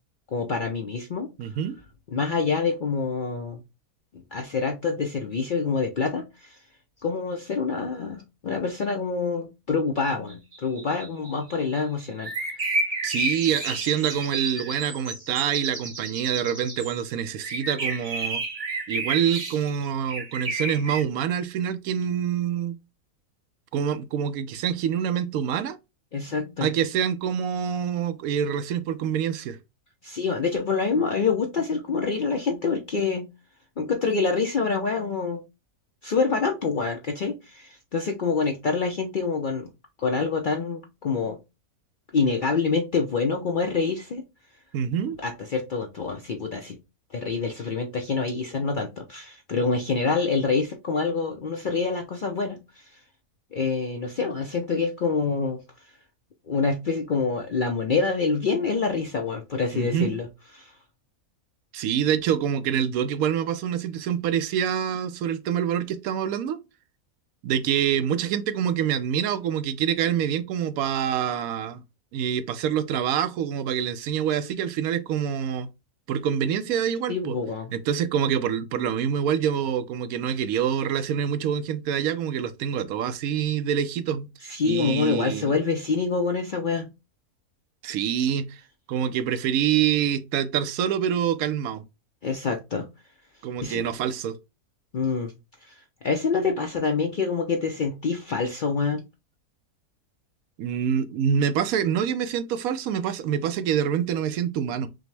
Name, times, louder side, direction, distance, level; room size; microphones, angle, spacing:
voice 1, 0.3-1.3 2.1-3.6 4.1-6.6 7.0-12.3 26.1-26.7 30.0-33.3 33.8-35.4 36.0-39.7 40.0-41.4 42.1-44.2 45.2-46.8 47.1-53.0 53.5-55.6 56.5-60.3 60.6-60.7 77.1-77.7 84.4-86.9 92.2-92.9 93.6-93.9 94.9-95.3 95.6-99.0, left 4 dB, 75° left, 0.4 m, -26 dB
voice 2, 1.4-1.8 13.0-18.4 18.9-22.7 23.7-25.8 26.6-29.6 44.7-45.2 59.7-60.1 61.7-66.6 67.4-71.8 72.1-75.7 76.1-77.4 77.7-84.3 84.6-85.5 87.8-88.6 88.9-91.8 93.4-94.4 100.6-104.9, right 8 dB, 70° right, 1.0 m, -26 dB
sound 1, 10.3-21.0, right 2 dB, 30° right, 0.8 m, -31 dB
5.9 x 2.1 x 3.2 m
omnidirectional pair, 1.6 m